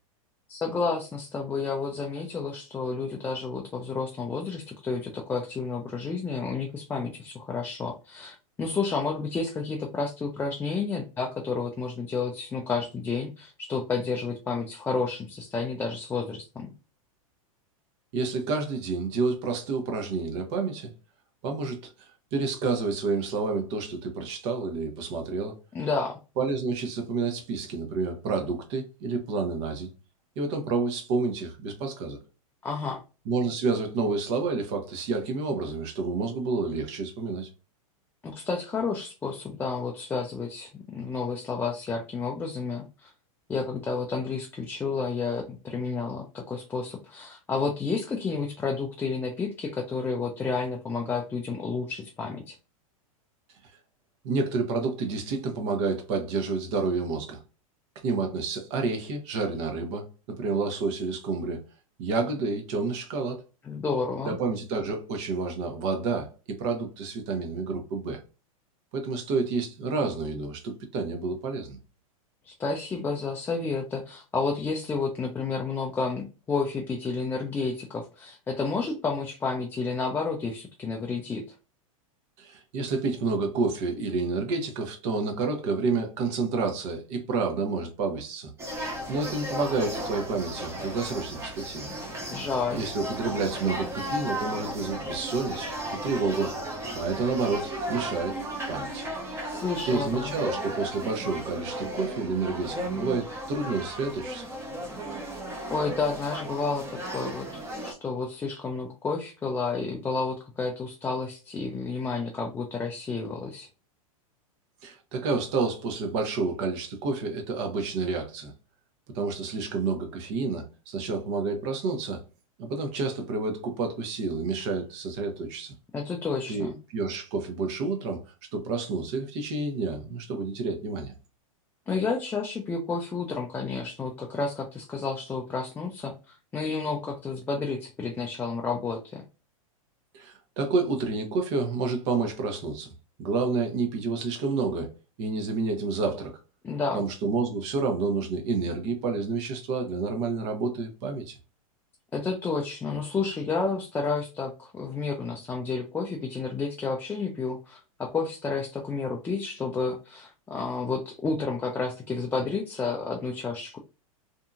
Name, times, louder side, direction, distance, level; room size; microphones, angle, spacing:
voice 1, 0.5-16.7 25.7-26.2 32.6-33.0 38.2-43.1 43.5-52.6 63.7-64.4 72.4-81.6 92.3-92.8 99.5-100.3 105.7-113.7 125.9-126.7 131.9-139.2 146.6-147.0 152.1-163.8, left 4 dB, 10° left, 0.3 m, -31 dB
voice 2, 18.1-20.9 21.4-25.6 26.4-29.9 30.4-32.2 33.2-37.5 54.2-57.4 58.0-61.6 62.0-63.4 64.2-68.2 68.9-71.8 82.4-88.5 89.1-91.9 92.7-95.7 96.0-96.5 96.9-98.4 98.7-99.1 99.9-104.4 114.8-118.5 119.1-122.2 122.6-125.7 126.5-128.2 128.5-131.1 140.1-142.9 143.2-144.9 145.2-146.3 146.9-151.4, right 4 dB, 55° right, 0.9 m, -29 dB
sound 1, 88.6-107.9, right 1 dB, 15° right, 0.7 m, -35 dB
2.7 x 2.6 x 2.3 m
hypercardioid pair, 120°, 18 cm